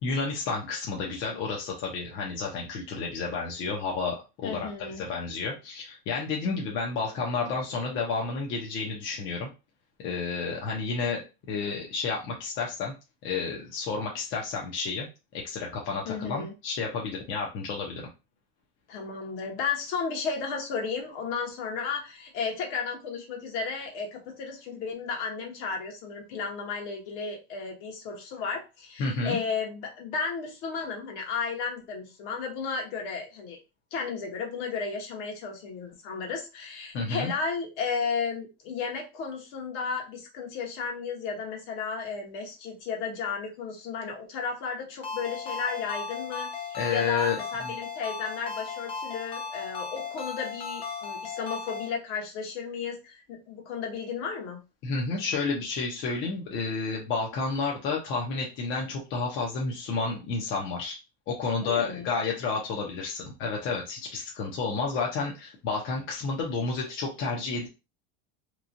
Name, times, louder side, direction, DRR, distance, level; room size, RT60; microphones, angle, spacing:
voice 1, 0.0-4.7 5.0-9.5 10.0-11.2 11.5-12.9 13.2-15.1 15.3-18.1 29.0-29.4 36.9-37.3 46.7-47.4 47.6-47.7 54.8-61.0 61.3-67.7, left 4 dB, 40° left, -2 dB, 0.7 m, -31 dB
voice 2, 4.4-5.0 16.0-16.5 18.9-33.6 33.9-54.6 61.6-62.1, left 5 dB, 60° left, 1 dB, 1.1 m, -34 dB
Ringtone, 45.0-51.9, left 5 dB, 20° left, 0.4 m, -36 dB
3.0 x 2.3 x 2.5 m, 0.28 s
supercardioid pair, 145°, 32 cm